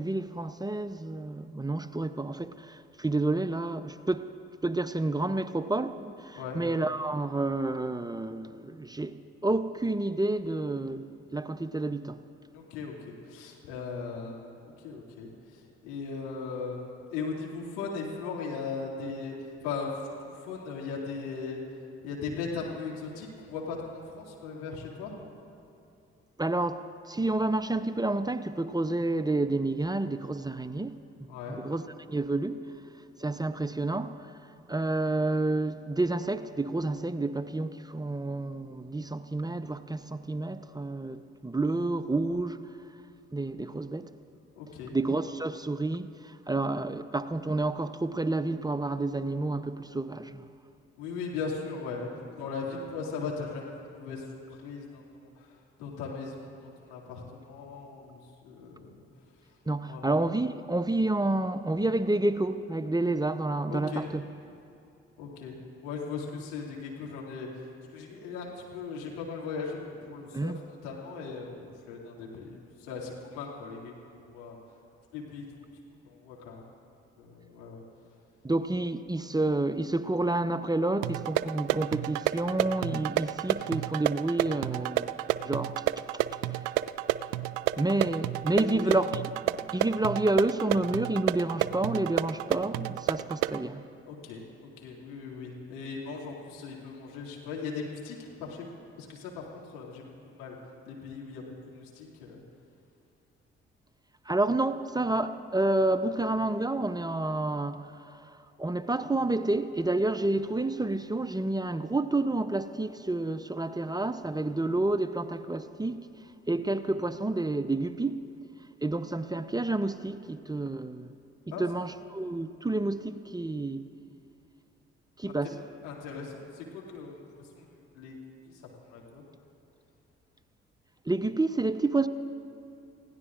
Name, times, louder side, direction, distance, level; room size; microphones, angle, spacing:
voice 1, 0.0-4.3 4.6-12.2 26.4-31.0 31.5-31.8 32.1-32.6 33.2-34.3 34.7-42.6 43.3-44.1 44.9-50.5 59.7-64.2 70.3-70.6 78.4-85.1 85.4-85.8 87.8-89.2 89.7-93.8 104.3-116.1 116.5-118.2 118.8-121.1 121.5-123.9 125.2-125.6 131.1-132.1, right 2 dB, 10° right, 0.7 m, -29 dB
voice 2, 12.5-14.4 14.6-15.3 15.8-16.8 17.1-19.3 19.6-19.9 20.2-21.6 22.0-25.1 31.3-31.7 44.6-44.9 51.0-54.2 54.5-55.5 55.8-59.0 59.9-60.1 63.7-64.0 65.2-67.6 67.9-74.6 75.1-75.5 76.0-76.6 77.2-77.8 88.5-89.0 94.1-100.1 100.4-100.6 100.9-102.4 121.5-121.6 125.8-127.7 127.9-128.2 128.5-128.6 128.8-129.2, left 5 dB, 80° left, 2.5 m, -38 dB
sound 1, 81.0-93.6, right 14 dB, 70° right, 0.5 m, -31 dB
29.5 x 16.5 x 2.5 m
hypercardioid pair, 45°, 32 cm